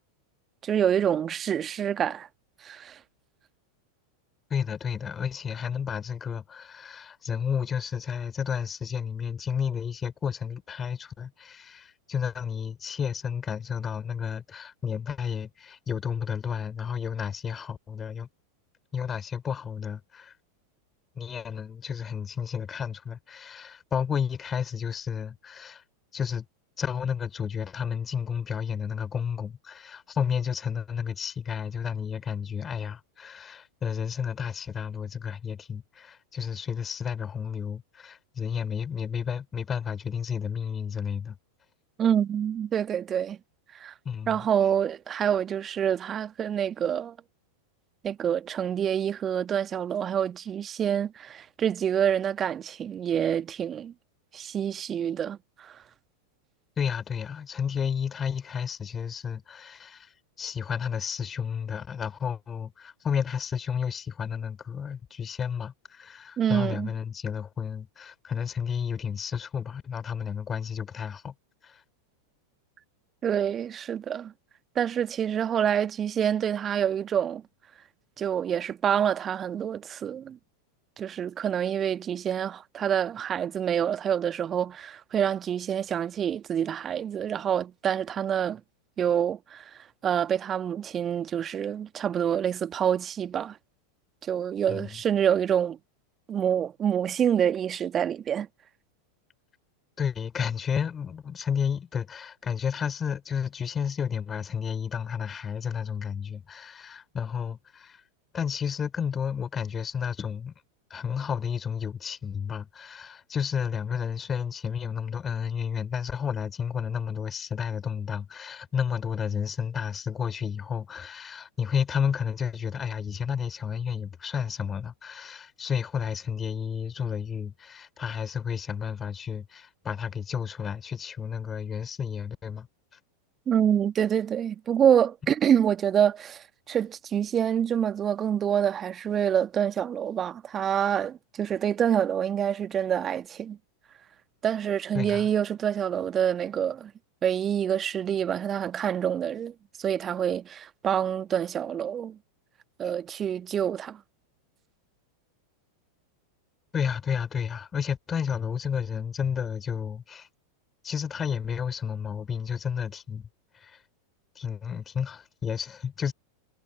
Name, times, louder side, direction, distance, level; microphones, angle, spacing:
voice 1, 0.6-2.3 2.6-3.0 42.0-43.4 43.7-43.9 44.3-47.2 48.0-53.9 54.3-55.8 66.4-66.9 73.2-74.3 74.7-77.4 78.2-80.4 81.0-88.6 89.0-93.6 94.2-95.8 96.3-98.5 133.5-143.6 144.4-146.9 147.2-152.2 152.8-154.0, right 9 dB, 25° right, 1.7 m, -27 dB
voice 2, 4.5-18.3 18.9-20.3 21.1-25.8 26.1-26.4 26.8-41.4 44.0-44.4 56.8-71.3 71.6-71.8 94.7-95.0 100.0-108.0 108.3-110.5 110.9-132.7 144.9-145.3 156.7-160.3 160.8-163.3 163.5-163.8 164.3-166.1, left 7 dB, 20° left, 4.4 m, -31 dB
figure-of-eight pair, 90°, 0 cm